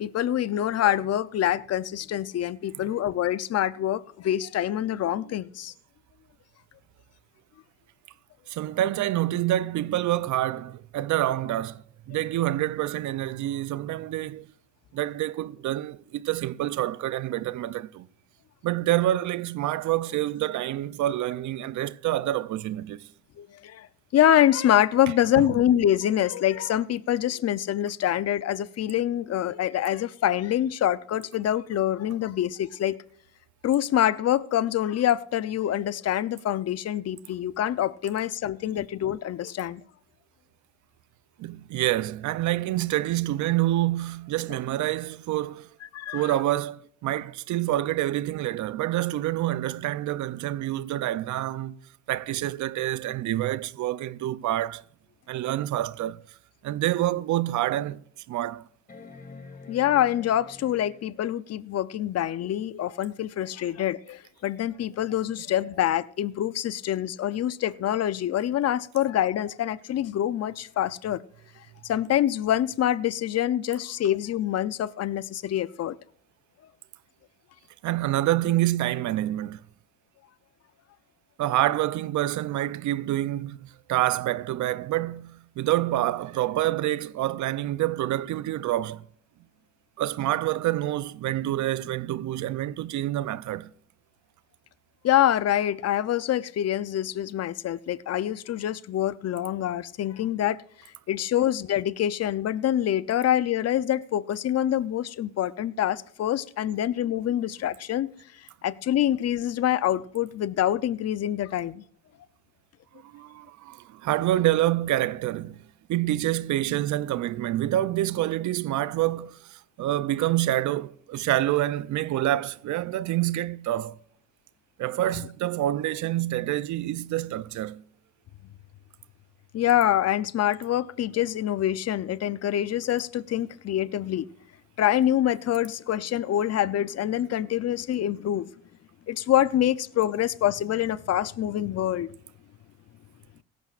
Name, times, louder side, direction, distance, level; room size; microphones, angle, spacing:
voice 1, 0.0-5.7 23.4-23.9 24.1-33.0 33.6-39.8 45.9-46.3 59.7-71.2 71.8-76.0 95.0-100.6 101.1-108.1 108.6-111.8 129.5-134.3 134.8-138.5 139.1-142.1, left 11 dB, 55° left, 0.6 m, -25 dB
voice 2, 8.5-14.5 14.9-18.1 18.6-23.1 41.4-45.7 46.1-51.8 52.1-54.8 55.3-56.2 56.6-58.0 58.3-58.7 77.8-79.6 81.4-89.0 90.0-93.7 113.1-115.6 115.9-124.0 124.8-127.8, right 14 dB, 75° right, 0.5 m, -27 dB
sound 1, 58.9-61.4 63.1-63.2, left 4 dB, 30° left, 2.4 m, -46 dB
17.0 x 14.5 x 2.5 m
cardioid pair, 90°, 30 cm